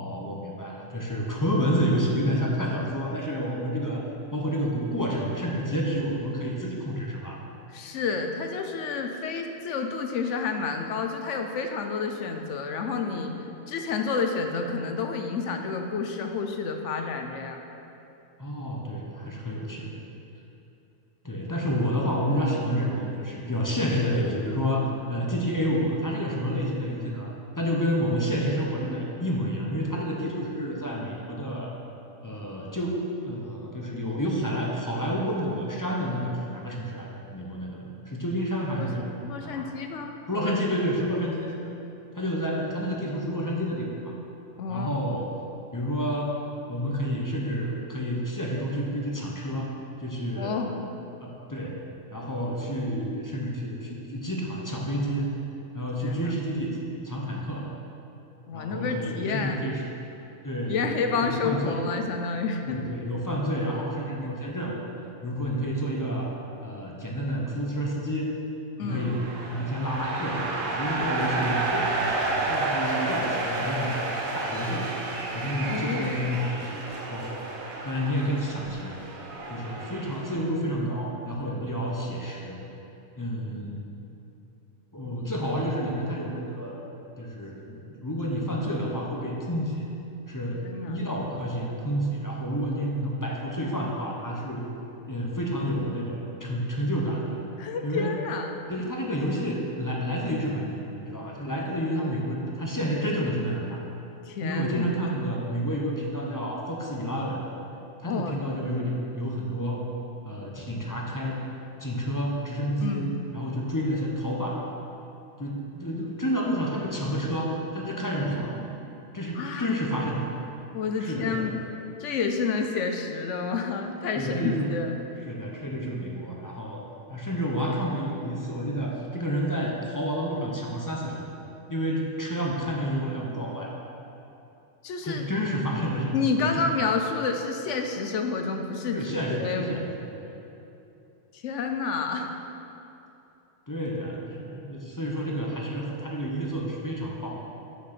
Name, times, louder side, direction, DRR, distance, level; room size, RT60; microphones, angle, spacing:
voice 1, 0.0-4.0 4.3-7.4 18.4-19.9 21.2-31.7 32.2-39.0 39.4-39.7 40.3-41.5 42.1-44.1 44.7-45.3 45.7-46.4 46.7-49.7 50.0-50.6 51.2-51.8 52.1-55.3 55.7-56.8 57.0-57.7 58.5-59.8 60.4-61.8 62.7-64.9 65.2-66.3 66.6-68.3 68.8-74.9 75.3-77.4 77.8-79.0 79.5-82.6 83.2-83.8 84.9-86.8 87.2-89.9 90.3-94.7 95.0-97.3 97.8-98.1 98.7-103.8 104.4-107.4 108.0-109.8 110.2-111.4 111.8-113.1 113.3-114.6 115.4-118.8 119.1-120.3 121.0-121.5 124.2-124.7 125.3-126.8 127.1-131.3 131.7-133.7 135.0-136.7 138.9-139.9 140.2-140.4 143.7-147.3, equal, 20° left, -2 dB, 0.6 m, -29 dB
voice 2, 7.7-13.3 13.7-17.6 38.8-40.5 44.6-45.0 50.4-50.8 56.0-56.3 58.5-59.6 60.7-62.8 68.8-69.2 75.7-76.2 85.0-85.2 90.6-91.0 97.6-98.6 104.2-105.1 108.1-108.3 112.8-113.1 119.4-119.7 120.7-121.6 122.0-124.9 134.8-135.2 136.1-139.0 139.4-139.7 141.3-142.3, left 5 dB, 65° left, 5 dB, 0.9 m, -29 dB
sound 1, 68.9-80.4, right 2 dB, 85° right, 1.4 m, -31 dB
6.1 x 5.7 x 5.9 m, 2.8 s
omnidirectional pair, 1.4 m